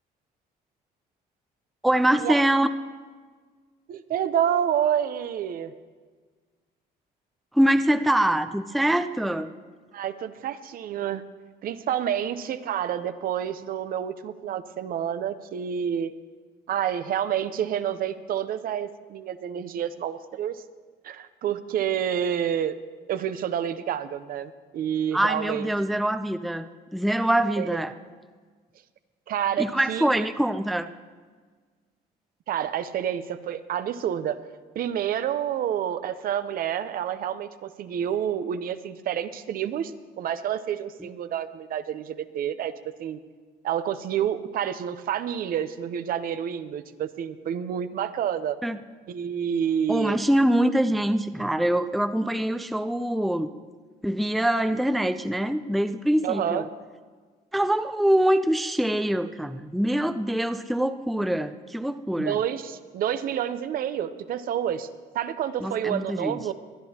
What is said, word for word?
Oi, Marcela, Perdão, oi. como é que você tá? Tudo certo? Ai, tudo certinho. Principalmente, cara, depois do meu último final de semana, que, ai, realmente renovei todas as minhas energias monsters, porque eu fui no show da Lady Gaga, né? E Ai, meu Deus, realmente, zerou a vida. Zerou a vida. cara, E como é que foi? Me que conta. Cara, a experiência foi absurda. Primeiro, essa mulher, ela realmente conseguiu unir, assim, diferentes tribos, por mais que ela seja um símbolo da comunidade L G B T, né? Tipo assim, ela conseguiu, cara, tinham famílias no Rio de Janeiro indo, tipo assim, foi muito bacana. Oh, mas E, tinha muita gente, cara. Eu, eu acompanhei o show via internet, né? Desde o princípio. aham. Tava muito cheio, cara. Meu Deus, que loucura. Que loucura. Dois, dois milhões e meio de pessoas. Sabe quanto Nossa, foi é o ano muita gente. novo?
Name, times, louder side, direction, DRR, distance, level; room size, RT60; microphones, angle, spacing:
voice 1, 1.8-2.7 7.5-9.5 25.1-27.9 29.6-30.9 48.6-48.8 49.9-53.5 54.0-56.7 57.5-62.4 65.6-66.4, right 1 dB, ahead, 10 dB, 0.4 m, -24 dB
voice 2, 3.9-5.7 9.9-11.2 11.6-16.1 16.7-20.6 21.0-22.8 23.1-25.7 27.6-27.7 29.3-30.3 32.5-34.4 34.7-42.7 43.0-43.2 43.6-48.6 49.1-50.2 56.2-56.7 62.2-64.9 65.1-66.5, right 9 dB, 60° right, 12 dB, 0.7 m, -28 dB
22.5 x 10.5 x 2.9 m, 1.5 s
cardioid pair, 110°, 17 cm